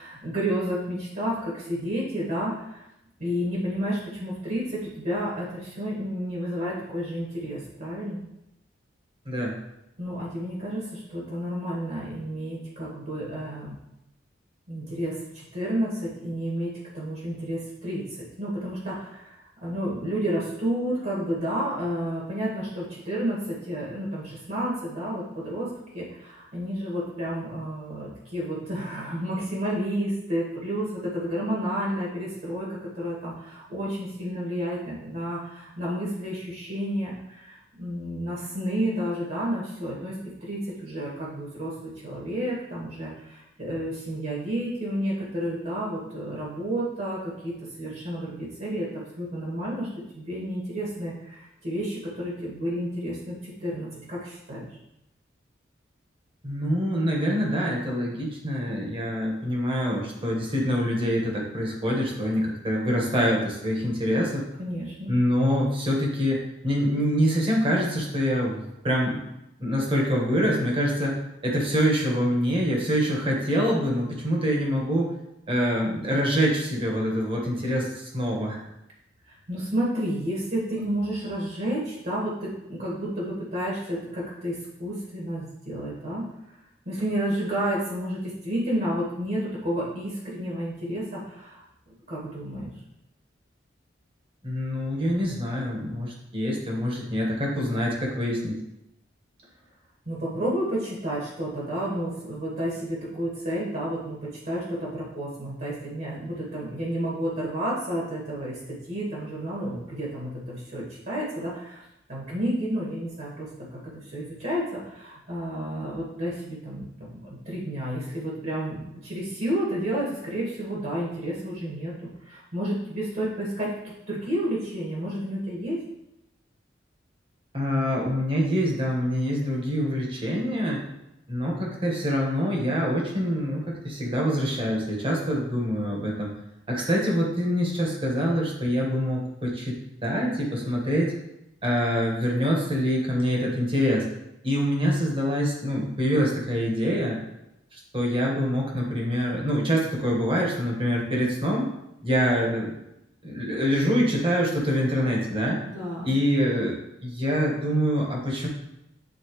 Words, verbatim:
грезах, мечтах, как все дети, да, и не понимаешь, почему в тридцать у тебя это всё не вызывает такой же интерес, правильно? Да. Ну, а тебе не кажется, что это нормально иметь как бы, э, интерес в четырнадцать и не иметь к тому же интерес в тридцать? Ну, потому что, ну, люди растут, как бы, да, э, понятно, что в четырнадцать, э, ну, там, шестнадцать, да, вот подростки, они же вот прям, э, такие вот максималисты, плюс вот эта гормональная перестройка, которая там очень сильно влияет на на мысли, ощущения, м, на сны даже, да, на всё. Но если в тридцать уже как бы взрослый человек, там уже, э, семья, дети у некоторых, да, вот, э, работа, какие-то совершенно другие цели, это абсолютно нормально, что тебе не интересны те вещи, которые тебе были интересны в четырнадцать. Как считаешь? Ну, наверно, да, это логично. Я понимаю, что действительно у людей это так происходит, что они как-то вырастают из своих интересов. Конечно. Но всё-таки мне н не совсем кажется, что я прям настолько вырос. Мне кажется, это всё ещё во мне. Я всё ещё хотел бы, но почему-то я не могу, э, разжечь в себе вот этот вот интерес снова. Ну смотри, если ты не можешь разжечь, да, вот ты как будто бы пытаешься это как-то искусственно сделать, да. Но если не разжигается, может, действительно вот нету такого искреннего интереса, как думаешь? Ну, я не знаю, может, есть, а может, нет. А как узнать, как выяснить? Ну, попробуй почитать что-то, да, ну, с вот дай себе такую цель, да, вот, ну, почитай что-то про космос. Да, если мне вот это я не могу оторваться от этого, и статьи, там, журналы, ну, где там вот это всё читается, да, там книги, ну, я не знаю просто, как это всё изучается. А, вот дай себе там там три дня. Если вот прям через силу это делается, скорее всего, да, интереса уже нету. Может, тебе стоит поискать какие-то другие увлечения? Может, они у тя есть? А, у меня есть, да, у меня есть другие увлечения, но как-то всё равно я очень, ну, как-то всегда возвращаюсь. Я часто думаю об этом. А, кстати, вот ты мне сейчас сказала, что я бы мог почитать и посмотреть, а, вернётся ли ко мне этот интерес. И у меня создалась, ну, появилась такая идея, что я бы мог, например ну, часто такое бывает, что, например, перед сном я л лежу и читаю что-то в интернете, да. Да. И я думаю: "А почему"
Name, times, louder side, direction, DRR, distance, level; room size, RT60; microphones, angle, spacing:
voice 1, 0.0-2.9 3.2-8.2 10.0-13.8 14.7-25.7 25.9-49.9 50.1-54.8 64.6-65.1 79.3-86.3 86.9-91.6 92.1-92.7 100.1-111.8 112.1-123.7 124.1-125.8 155.7-156.1, equal, 50° right, -5 dB, 1.9 m, -31 dB
voice 2, 56.4-64.5 65.1-69.2 69.6-75.1 75.5-78.6 94.4-98.6 127.5-130.8 131.3-136.3 136.7-141.1 141.6-144.1 144.4-147.2 147.7-151.7 152.0-152.7 153.2-155.6 156.0-158.5, equal, 30° right, -2 dB, 1.5 m, -25 dB
9.4 x 4.0 x 3.2 m, 0.87 s
head